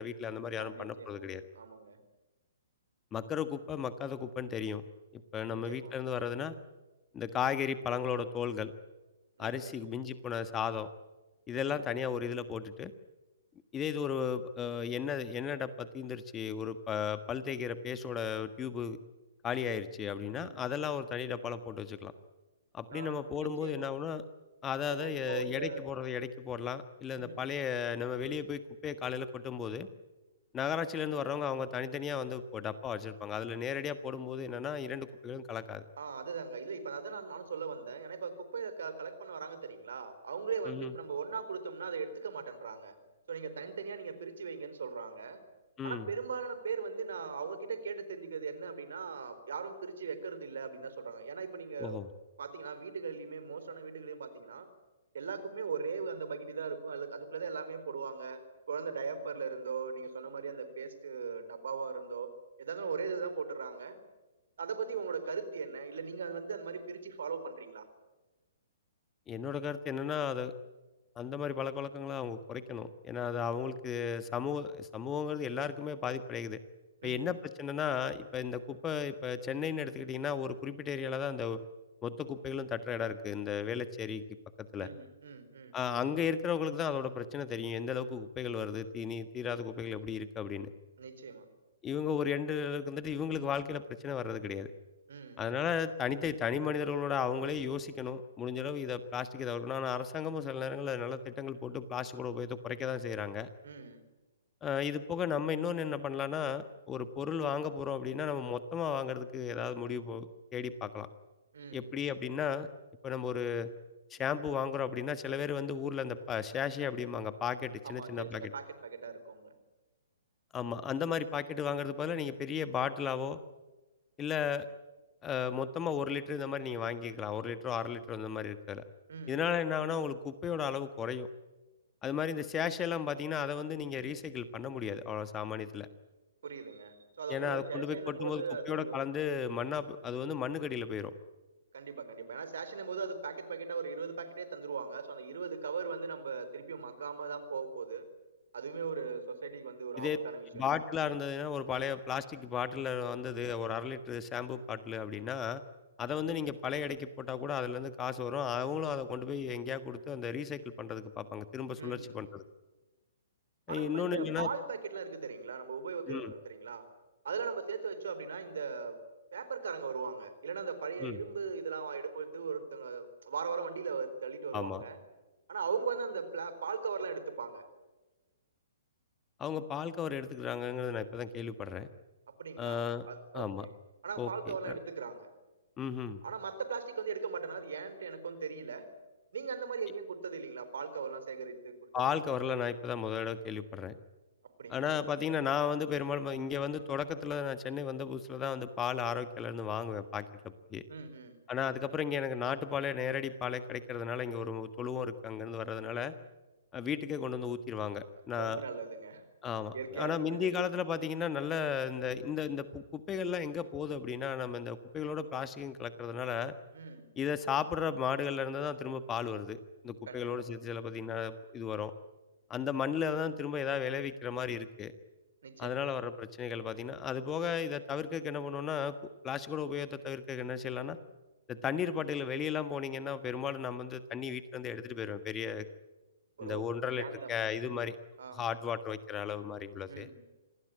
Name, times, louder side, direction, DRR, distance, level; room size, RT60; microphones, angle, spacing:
voice 1, 0.0-1.4 3.1-4.8 5.3-6.5 7.1-8.7 9.4-10.9 11.5-12.9 13.7-19.0 19.4-22.1 22.7-24.2 24.6-29.9 30.5-35.9 40.7-40.9 45.8-46.1 51.8-52.1 69.3-70.5 71.1-76.6 77.0-81.6 82.0-84.2 84.6-84.9 85.7-90.7 91.8-94.7 95.4-103.5 104.6-111.1 111.7-112.7 113.0-113.7 114.1-118.5 120.5-123.4 124.2-124.7 125.2-128.8 129.3-131.3 132.0-135.9 137.3-141.1 150.0-150.2 150.5-155.6 156.0-162.4 163.7-164.5 166.1-166.3 171.0-171.2 174.5-174.8 179.4-181.9 182.6-183.1 183.3-183.7 184.2-184.7 185.8-186.2 191.9-194.0 194.7-200.2 200.7-200.8 201.5-206.1 206.7-208.6 209.4-216.5 217.2-221.9 222.5-224.9 225.6-228.9 229.2-231.0 231.5-235.6 236.4-238.0 238.3-240.1, left 7 dB, 20° left, 11 dB, 1.5 m, -35 dB
voice 2, 0.6-1.3 1.5-2.0 5.5-5.9 9.4-9.8 11.5-11.8 20.3-20.7 22.9-23.9 24.9-25.8 27.1-27.5 36.0-42.9 43.3-45.4 45.8-52.0 52.4-54.7 55.1-58.4 58.7-62.3 62.6-64.0 64.6-67.9 77.0-77.3 84.8-85.8 91.0-91.5 95.1-95.5 103.6-104.0 111.5-111.9 117.8-119.5 129.1-129.4 136.4-139.0 141.7-148.0 148.5-150.6 161.8-162.2 163.7-166.8 167.2-169.0 169.3-175.0 175.5-177.6 182.3-183.7 184.0-185.3 186.2-188.9 189.3-192.0 194.6-194.9 200.9-201.4 208.3-209.2 209.7-210.5 216.7-217.1 220.1-220.3 225.4-225.8 236.4-236.7 237.0-237.5 238.2-238.5 239.9-240.2, right 5 dB, 65° right, 11 dB, 4.3 m, -39 dB
26.5 x 20.0 x 8.7 m, 1.1 s
figure-of-eight pair, 120°, 0 cm